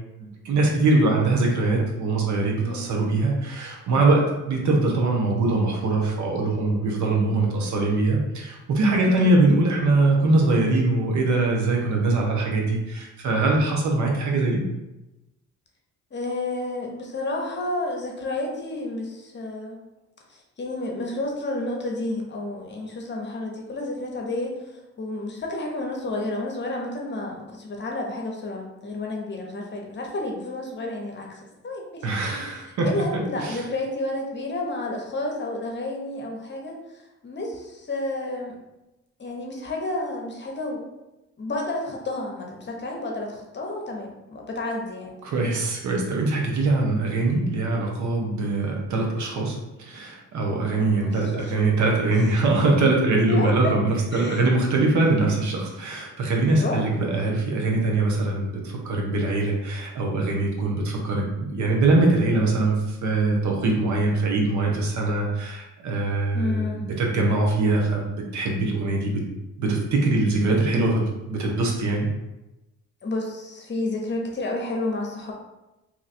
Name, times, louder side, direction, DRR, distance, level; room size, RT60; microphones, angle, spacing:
voice 1, 0.2-14.6 32.0-32.9 33.4-33.6 45.2-69.2 69.6-71.0 71.3-72.1, right 2 dB, 70° right, 0 dB, 0.9 m, -22 dB
voice 2, 9.0-9.3 16.1-19.8 20.3-38.5 39.2-40.8 41.4-45.1 51.0-51.5 53.3-53.5 54.1-54.4 56.5-56.8 66.3-66.9 73.0-75.3, left 2 dB, 35° left, 0 dB, 0.9 m, -31 dB
3.0 x 2.5 x 4.2 m, 0.98 s
cardioid pair, 90°, 30 cm